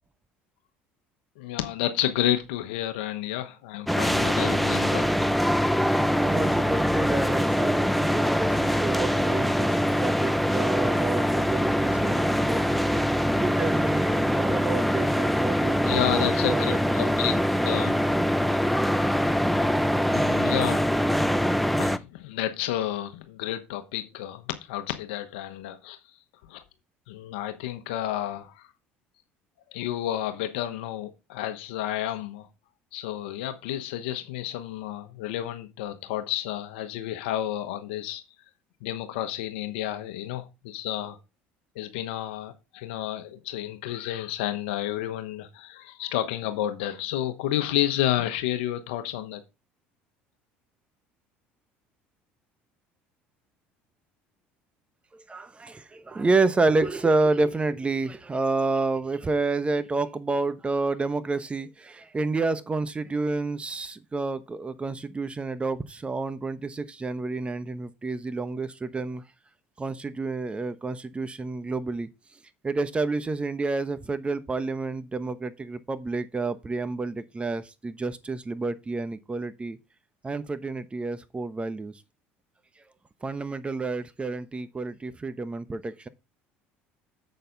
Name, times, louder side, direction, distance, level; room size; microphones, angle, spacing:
voice 1, 1.4-5.1 15.8-17.3 17.6-17.9 20.1-21.1 21.8-26.0 26.5-26.6 27.1-28.7 29.7-32.5 32.9-38.2 38.8-41.2 41.7-49.4, left 13 dB, 85° left, 1.1 m, -30 dB
sound 1, 3.9-22.0, equal, ahead, 0.7 m, -23 dB
voice 2, 6.2-12.7 13.3-17.3 55.1-69.2 69.8-72.1 72.6-79.8 80.2-81.9 83.2-86.1, right 3 dB, 20° right, 1.0 m, -29 dB
7.8 x 6.8 x 3.9 m
supercardioid pair, 85°, 5 cm